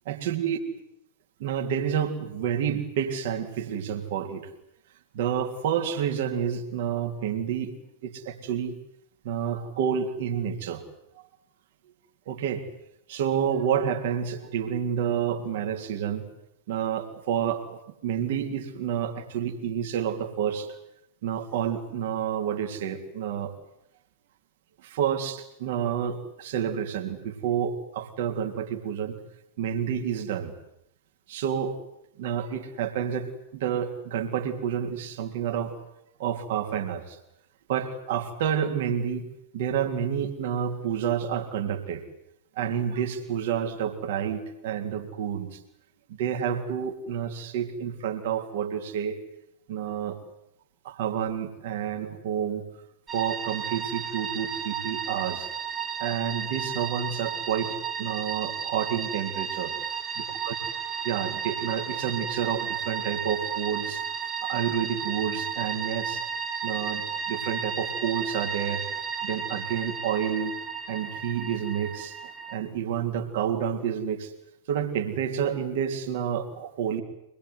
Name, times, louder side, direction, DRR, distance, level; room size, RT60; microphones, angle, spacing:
voice 1, 0.0-0.6 1.4-4.4 5.1-8.7 9.2-10.8 12.3-12.6 13.1-16.3 16.7-20.8 21.2-23.5 24.8-29.2 29.6-30.5 31.3-31.8 32.2-35.7 36.2-37.2 37.7-39.3 39.5-42.0 42.5-45.6 46.1-49.2 49.7-50.2 50.8-52.6 53.1-55.5 56.0-59.7 60.2-60.5 61.0-64.0 64.4-66.2 66.6-68.8 69.2-70.5 70.9-74.3 74.7-77.0, right 8 dB, 55° right, 5 dB, 3.2 m, -29 dB
sound 1, 53.1-72.6, right 7 dB, 20° right, 2.7 m, -33 dB
25.0 x 21.0 x 9.7 m, 0.79 s
figure-of-eight pair, 90°, 0 cm